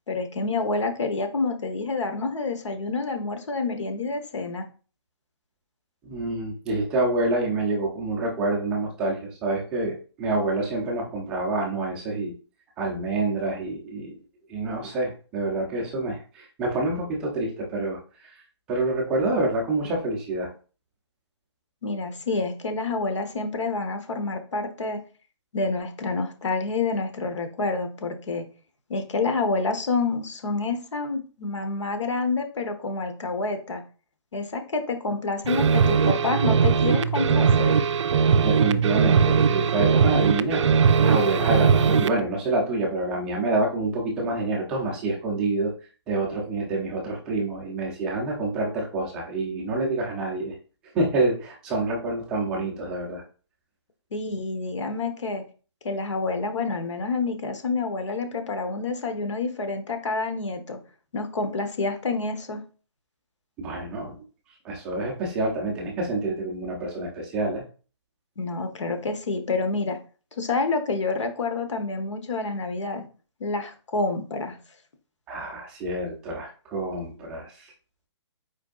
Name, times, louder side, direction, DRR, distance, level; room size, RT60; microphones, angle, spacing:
voice 1, 0.1-4.6 21.8-25.0 25.5-28.4 28.9-33.8 34.3-37.8 54.1-55.4 55.8-60.8 61.1-62.6 68.4-70.0 70.4-73.0 73.4-74.6, left 3 dB, 85° left, 7 dB, 1.1 m, -28 dB
voice 2, 6.0-12.3 12.8-14.2 14.5-18.4 18.7-20.5 38.4-45.7 46.1-50.6 50.9-53.2 63.6-64.2 64.6-67.6 75.3-77.7, right 2 dB, 5° right, -1 dB, 0.4 m, -27 dB
sound 1, 35.4-42.2, right 6 dB, 75° right, 0.4 m, -20 dB
4.9 x 4.4 x 2.4 m, 0.37 s
hypercardioid pair, 170°, 15 cm